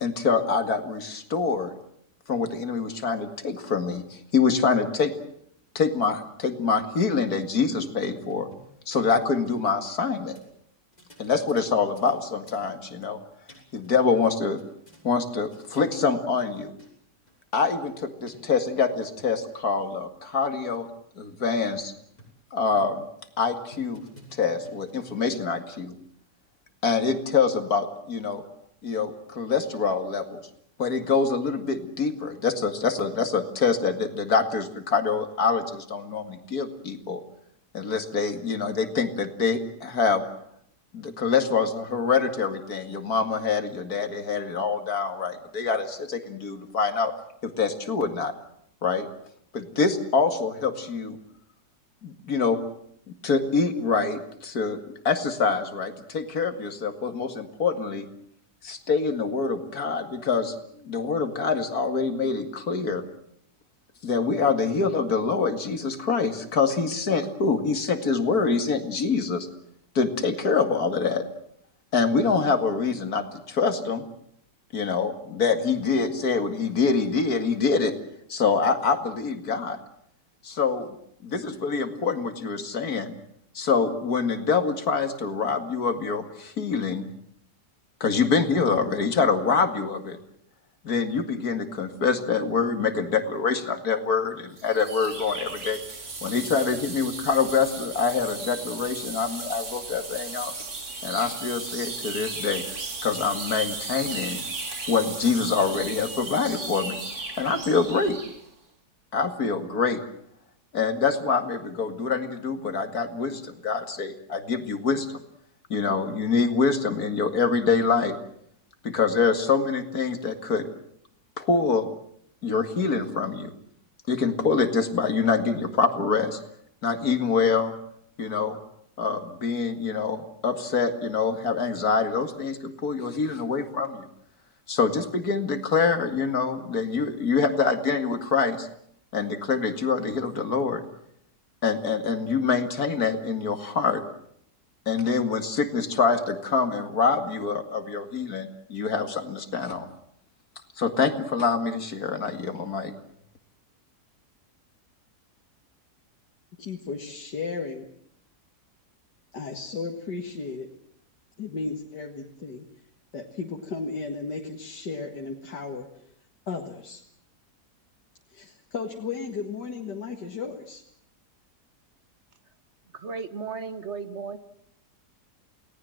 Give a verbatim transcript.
until I got restored from what the enemy was trying to take from me. He was trying to take take my take my healing that Jesus paid for so that I couldn't do my assignment. And that's what it's all about sometimes, you know. The devil wants to wants to flick something on you. I even took this test. I got this test called uh, Cardio Advanced uh, I Q test with inflammation I Q. And it tells about, you know, you know, cholesterol levels, but it goes a little bit deeper. That's a that's a that's a test that the, the doctors, the cardiologists don't normally give people unless they, you know, they think that they have the cholesterol is a hereditary thing. Your mama had it, your daddy had it all down right. But they got a test they can do to find out if that's true or not, right? But this also helps you, you know, to eat right, to exercise right, to take care of yourself, but most importantly, stay in the Word of God, because the Word of God has already made it clear that we are the healed of the Lord Jesus Christ, because he sent who? He sent his Word. He sent Jesus to take care of all of that. And we don't have a reason not to trust him, you know, that he did, said what he did, he did, he did it. So I, I believe God. So this is really important what you were saying. So when the devil tries to rob you of your healing, because you've been healed already, he try to rob you of it, then you begin to confess that word, make a declaration of that word, and have that word going every day. When he tried to hit me with cardiovascular, I had a declaration. I, I wrote that thing out, and I still say it to this day, because I'm maintaining what Jesus already has provided for me. And I feel great. I feel great. And that's why I'm able to go do what I need to do, but I got wisdom. God say, I give you wisdom. You know, you need wisdom in your everyday life, because there are so many things that could pull your healing from you. You can pull it just by you not getting your proper rest, not eating well, you know, uh, being, you know, upset, you know, have anxiety. Those things could pull your healing away from you. So just begin to declare, you know, that you, you have the identity with Christ, and declare that you are the healed of the Lord. And, and, and you maintain that in your heart. And then when sickness tries to come and rob you of, of your healing, you have something to stand on. So thank you for allowing me to share, and I yield my mic. Thank you for sharing. I so appreciate it. It means everything that people come in and they can share and empower others. Coach Gwen, good morning. The mic is yours. Great morning, great morning.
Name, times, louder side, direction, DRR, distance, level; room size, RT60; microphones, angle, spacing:
voice 1, 0.0-1.7 2.3-5.1 5.7-8.5 8.9-10.4 11.2-13.2 13.7-14.6 15.0-16.7 17.5-20.9 21.2-21.9 22.5-23.0 23.4-24.0 24.3-25.9 26.8-28.4 28.8-30.4 30.8-37.2 37.7-40.2 40.9-47.1 47.4-48.3 48.8-49.1 49.5-51.2 52.0-52.6 53.1-54.8 55.0-58.1 58.6-63.0 64.0-69.5 69.9-71.2 71.9-74.1 74.7-77.9 78.3-79.8 80.4-80.9 81.2-83.2 83.5-87.1 88.0-90.2 90.8-95.8 96.2-100.6 101.0-102.6 103.0-104.5 104.9-107.0 107.4-108.2 109.1-110.0 110.7-115.2 115.7-118.2 118.8-120.7 121.4-121.9 122.4-123.5 124.1-126.4 126.8-127.7 128.2-128.6 129.0-134.1 134.7-138.7 139.1-140.8 141.6-144.0 144.9-149.9 150.8-152.9, left 5 dB, 65° left, 7 dB, 2.6 m, -25 dB
sound 1, 8.0-10.1 10.3-10.4 10.9-12.2 12.5-12.6 13.2-13.9 14.2-15.2 15.5-15.9 16.5-16.6 16.8-16.9 17.3-17.4 17.6-17.7 18.3-18.4 18.9-19.3 19.8-19.9 20.2-20.3 20.8-20.9 21.2-21.3 21.7-22.4 22.7-23.0 23.4-25.6, equal, 25° left, 6.7 m, -51 dB
sound 2, 94.6-108.4, right 3 dB, 60° right, 3.5 m, -35 dB
voice 2, 156.6-157.8 159.3-160.7 161.4-162.6 163.1-165.9 166.5-167.0 168.3-170.8, left 4 dB, 85° left, 1 dB, 2.5 m, -34 dB
voice 3, 172.9-174.4, right 5 dB, 45° right, 11 dB, 1.5 m, -35 dB
29.0 x 18.5 x 7.7 m, 0.71 s
omnidirectional pair, 1.8 m